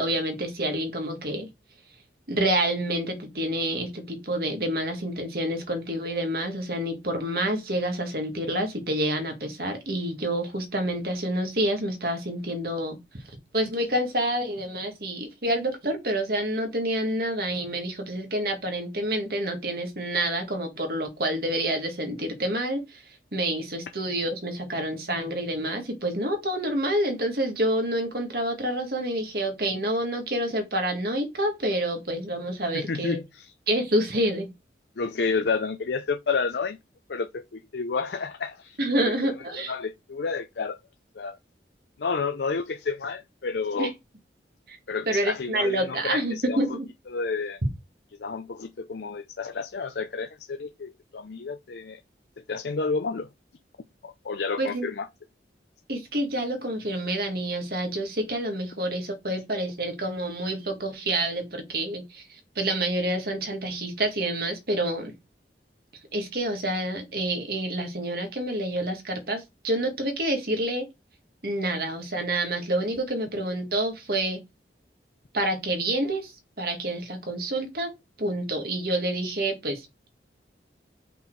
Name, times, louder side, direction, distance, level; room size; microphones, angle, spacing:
voice 1, 0.0-1.5 2.3-13.0 13.5-23.0 23.3-33.2 33.7-34.5 38.8-39.7 43.8-43.9 44.7-44.8 45.1-46.9 54.6-54.9 55.9-65.1 66.1-70.9 71.4-74.4 75.3-76.3 76.6-77.9 78.2-79.8, right 1 dB, 55° right, 1.9 m, -28 dB
voice 2, 32.7-33.5 35.0-36.8 37.1-39.3 39.7-40.8 41.2-41.4 42.0-43.9 44.9-46.6 47.1-47.6 48.2-52.0 52.5-53.3 54.0-55.1, left 4 dB, 75° left, 0.5 m, -30 dB
5.6 x 4.4 x 4.6 m
head